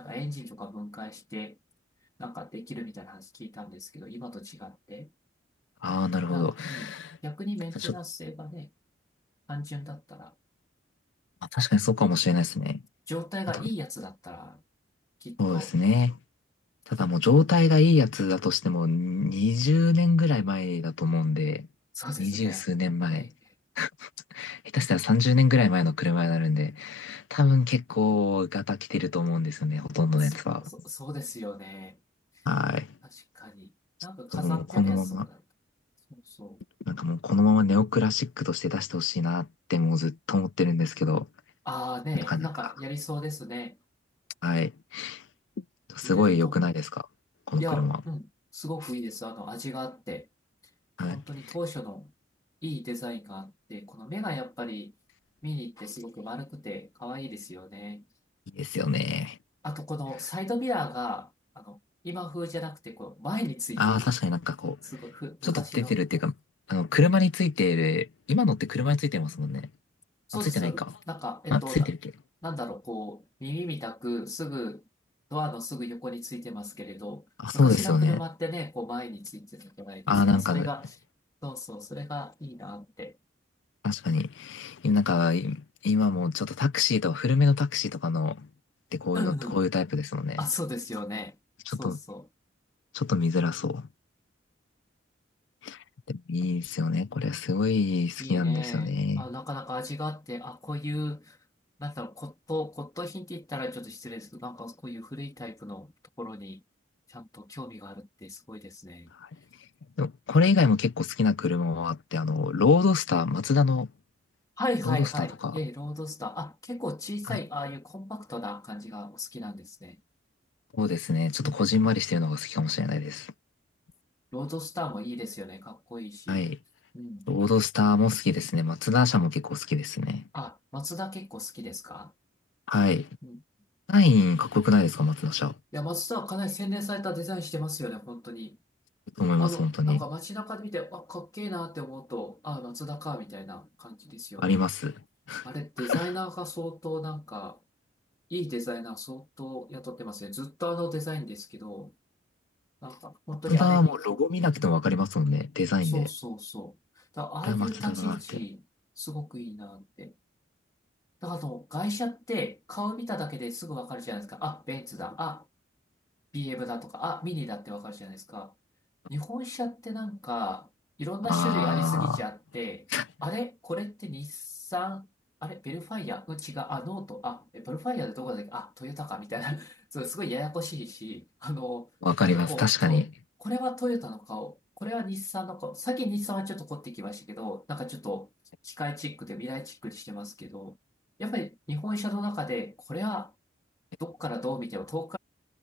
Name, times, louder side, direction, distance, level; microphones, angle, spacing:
voice 1, 0.0-1.6 2.2-5.1 6.3-6.9 7.2-8.7 9.5-10.3 13.1-14.6 15.2-15.7 22.0-22.6 23.1-23.3 30.2-32.0 33.1-33.7 34.0-35.0 36.1-36.6 41.7-43.8 46.0-46.7 47.6-50.3 51.0-52.1 52.6-54.9 55.4-58.0 59.6-61.3 61.6-61.8 62.0-64.1 64.9-66.0 70.3-71.9 72.4-74.8 75.3-77.3 77.5-80.9 81.4-83.2 89.1-89.6 90.4-91.4 91.8-92.3 98.2-101.4 101.8-105.9 106.2-106.6 107.1-109.1 114.6-120.0 121.4-121.6 124.3-126.5 126.9-127.3 130.3-132.1 133.2-133.4 135.7-138.6 139.4-144.6 145.4-147.6 148.3-151.9 152.8-154.5 155.8-156.8 157.1-158.6 159.0-160.1 161.2-165.5 166.3-168.5 169.1-170.7 171.0-172.9 173.2-175.1 175.4-181.9 182.2-183.1 183.4-188.3 188.6-190.8 191.2-193.3 194.0-195.2, left 1 dB, 20° left, 1.8 m, -36 dB
voice 2, 5.8-7.2 7.8-7.9 11.5-12.8 13.5-13.6 15.4-16.2 16.9-21.7 22.2-23.3 23.8-30.6 32.5-32.9 34.3-35.3 36.9-41.3 42.2-42.7 44.4-45.2 45.9-47.0 47.5-48.0 51.0-51.2 58.5-59.4 63.8-64.8 65.4-66.3 66.7-69.7 70.3-70.9 71.5-72.1 77.4-78.2 80.1-80.7 83.8-88.5 88.9-90.4 91.7-92.0 92.9-93.9 95.6-99.2 109.2-109.3 110.0-113.9 114.9-115.6 117.3-117.4 120.7-123.3 126.3-126.6 127.3-130.2 132.7-133.1 133.9-135.6 139.2-140.0 144.4-145.0 145.3-145.5 145.8-146.1 153.5-156.1 157.4-158.4 171.3-172.2 172.9-173.1 182.0-183.1, left 4 dB, 75° left, 0.5 m, -25 dB
head